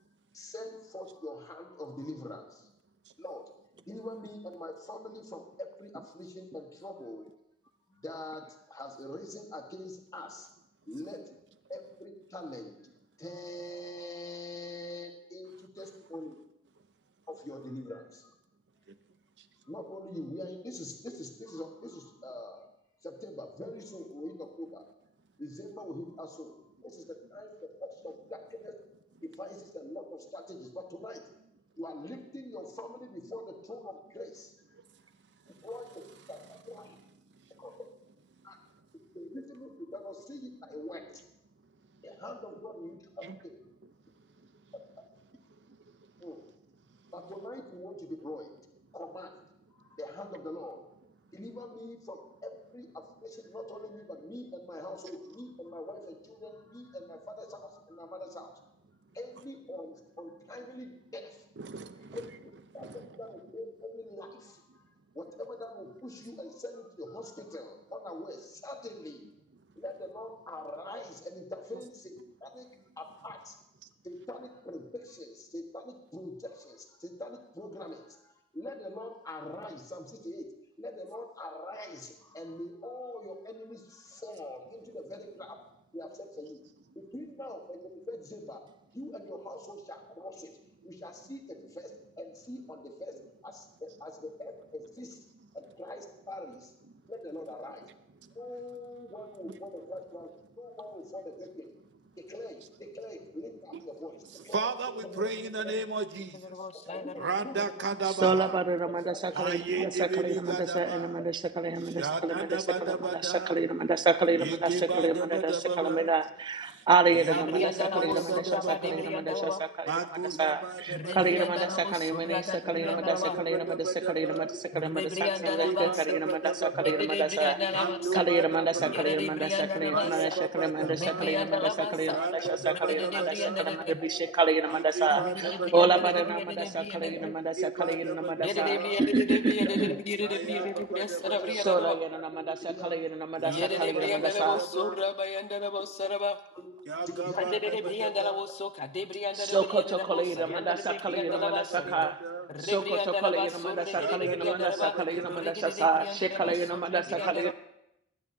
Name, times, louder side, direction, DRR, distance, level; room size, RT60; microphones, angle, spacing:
voice 1, 0.3-2.7 3.2-3.5 3.9-7.3 7.9-10.5 10.9-11.2 11.7-12.8 13.2-16.4 17.3-18.3 19.7-22.7 23.0-24.8 25.4-28.7 29.2-31.2 31.8-34.5 35.6-36.9 37.6-37.9 38.4-38.6 39.1-41.2 42.0-43.6 44.7-44.8 46.2-46.4 47.1-48.5 48.9-49.4 49.7-50.8 51.3-58.5 59.1-61.4 62.1-64.8 65.1-69.2 69.8-72.1 72.4-72.7 73.0-73.6 74.0-80.5 80.8-85.6 85.9-86.6 86.9-88.6 88.9-90.5 90.8-93.1 93.4-95.2 95.5-96.7 97.1-97.8 98.3-100.3 100.6-101.7 102.2-104.7 105.0-105.3 105.6-105.8 106.7-107.6 108.8-109.4 109.7-109.9 111.2-111.3 112.2-112.3 112.7-112.9 114.2-114.5 114.8-115.2 119.2-119.5 120.3-120.4 121.3-121.5 122.2-122.4 122.6-123.7 124.5-125.5 127.5-128.4 129.0-129.1 129.6-129.9 131.2-132.6 132.9-133.3 133.8-134.3 134.6-134.8 135.0-136.0 136.6-136.7 137.0-137.3 137.8-138.2 138.5-138.6 138.8-139.0 139.7-139.8 140.5-140.8 141.3-141.5 141.9-143.0 146.5-146.7 147.1-147.4 149.5-149.6 150.9-151.0 154.2-154.3, left 1 dB, 20° left, 2 dB, 1.4 m, -43 dB
voice 2, 61.6-62.2 62.8-63.1 98.2-98.3 104.5-106.5 107.2-108.6 109.3-111.2 111.9-113.6 114.4-116.1 116.7-116.8 117.2-119.2 119.9-121.8 122.8-124.5 125.6-127.1 127.7-129.1 129.9-131.4 132.1-133.8 134.7-136.3 137.6-139.0 140.2-141.9 143.4-145.0 146.9-148.4 151.1-152.5 154.0-155.4 157.1-157.5, right 4 dB, 80° right, 12 dB, 0.7 m, -33 dB
voice 3, 106.3-107.6 117.3-119.6 120.9-123.4 124.7-125.9 126.7-128.2 128.8-130.4 130.8-132.2 133.0-133.9 135.1-137.3 138.4-142.0 143.4-146.4 147.3-152.0 152.5-154.9 155.3-157.5, left 4 dB, 40° left, 12 dB, 0.6 m, -33 dB
voice 4, 108.1-119.5 119.8-119.9 120.4-124.5 124.8-127.8 128.1-132.2 132.7-133.3 133.7-139.9 141.6-144.6 149.3-152.2 152.6-157.5, right 4 dB, 25° right, 14 dB, 0.3 m, -29 dB
19.5 x 10.0 x 2.8 m, 0.79 s
head